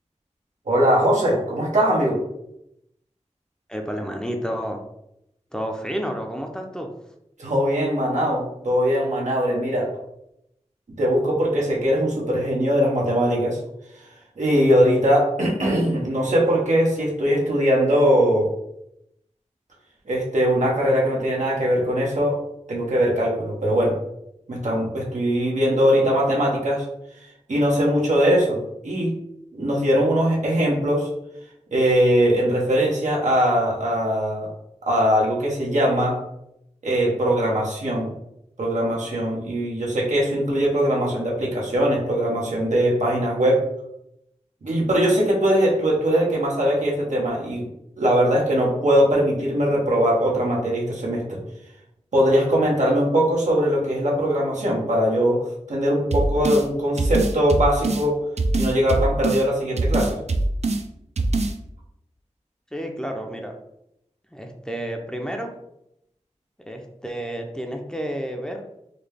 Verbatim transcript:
Hola José, ¿cómo estás, amigo? Épale, manito, todo fino, bro. ¿Cómo estás tú? Todo bien, Manao, todo bien, Manabre. Mira, te busco porque sé que eres un super genio de las matemáticas. Y ahorita no sé por qué si estoy estudiando este, una carrera que no tiene nada que ver con eso, tengo que ver cálculo. Pero bueno, me están, estoy viendo ahorita matemáticas y no sé mucho de eso. Y nos dieron unos ejemplos eh, en referencia a, a- a algo que se llama eh, programación. Programación. Y yo sé que eso incluye programación de aplicaciones, programación de páginas web. Y- pero yo sé que tú eres, el- tú, tú eres el que más sabe aquí de este tema y la verdad es que no puedo permitirme reprobar otra materia este semestre. ¿Podrías comentarme un poco sobre lo que es la programación para yo tener un poco de un concepto básico y no llegar tan perdido a la siguiente clase? Sí, claro, mira. Este, primero, este, tienes que ver.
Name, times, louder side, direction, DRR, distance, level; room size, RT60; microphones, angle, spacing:
voice 1, 0.7-2.2 7.4-9.9 11.0-13.6 14.4-18.5 20.1-22.3 22.7-24.0 24.5-26.8 27.5-29.1 29.5-31.1 31.7-34.5 34.9-36.2 36.8-38.1 38.6-43.6 44.6-47.6 48.0-51.4 52.1-55.4 55.7-58.1 58.6-60.2, equal, 90° right, -3 dB, 1.0 m, -21 dB
voice 2, 3.7-4.8 5.5-6.9 62.7-63.5 64.3-65.5 66.7-68.6, equal, 5° left, 2 dB, 0.5 m, -30 dB
sound 1, 56.1-56.6 57.0-58.0 58.4-59.4 59.8-60.8 61.2-61.5, right 2 dB, 65° right, 0.4 m, -22 dB
3.9 x 2.2 x 3.3 m, 0.80 s
wide cardioid pair, 50°, 12 cm